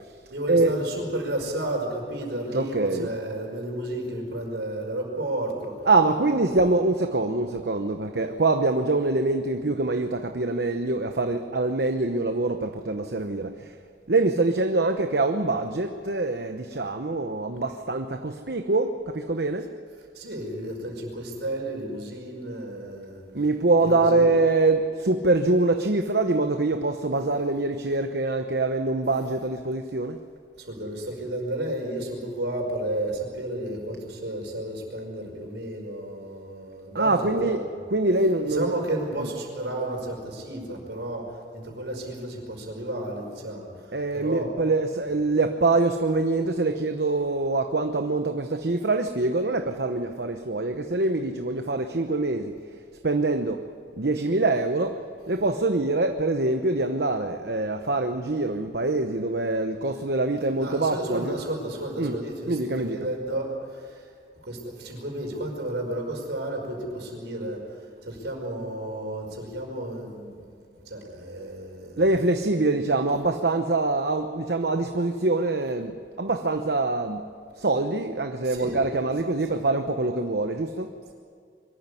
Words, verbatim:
Io voglio e... stare super rilassato, capito? Arrivo, okay. C'è la limousine che mi prende all'aeroporto. Ah, ma quindi stiamo un secondo, un secondo, perché qua abbiamo già un elemento in più che mi aiuta a capire meglio e a fare al meglio il mio lavoro per poterla servire. Lei mi sta dicendo anche che ha un budget, eh, diciamo, abbastanza cospicuo, capisco bene? Sì, hotel cinque stelle, limousine... Mi può dare su per giù una cifra, di modo che io posso basare le mie ricerche anche avendo un budget a disposizione? Ascolta, lo sto chiedendo a lei, io sono qua per sapere quanto serve spendere più o meno. Ah, quindi, quindi lei non... Diciamo che non posso superare una certa cifra, però dentro quella cifra si possa arrivare, diciamo. Eh, però... le, le appaio sconveniente se le chiedo a quanto ammonta questa cifra, le spiego, non è per farmi gli affari suoi, è che se lei mi dice voglio fare cinque mesi spendendo diecimila euro, le posso dire per esempio di andare eh, a fare un giro in paesi dove il costo della vita è molto ah, basso. Ascolta, ascolta, ascolta, mm, ascolta mi dica, mi dica. Questi cinque mesi quanto vorrebbero costare, poi ti posso dire, cerchiamo, cerchiamo, cioè, lei è flessibile, diciamo, abbastanza, diciamo, a disposizione, abbastanza soldi, anche se sì, vuol chiamarli così, per fare un po' quello che vuole, giusto?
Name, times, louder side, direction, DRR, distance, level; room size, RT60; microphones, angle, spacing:
voice 1, 0.3-5.8 6.5-6.6 20.1-23.3 23.7-24.3 30.6-37.7 38.4-44.5 60.6-64.1 64.4-70.4 70.9-72.0 78.4-78.8 79.5-79.6, right 1 dB, 85° right, 1 dB, 5.4 m, -32 dB
voice 2, 2.5-3.1 5.8-13.7 14.1-19.7 23.3-30.2 36.9-37.6 37.9-38.7 39.2-39.3 43.9-52.5 53.0-53.6 54.0-61.3 62.0-62.1 62.5-63.0 72.0-77.2 77.6-80.9, right 2 dB, 70° right, 6 dB, 1.0 m, -24 dB
23.5 x 13.5 x 9.8 m, 2.3 s
head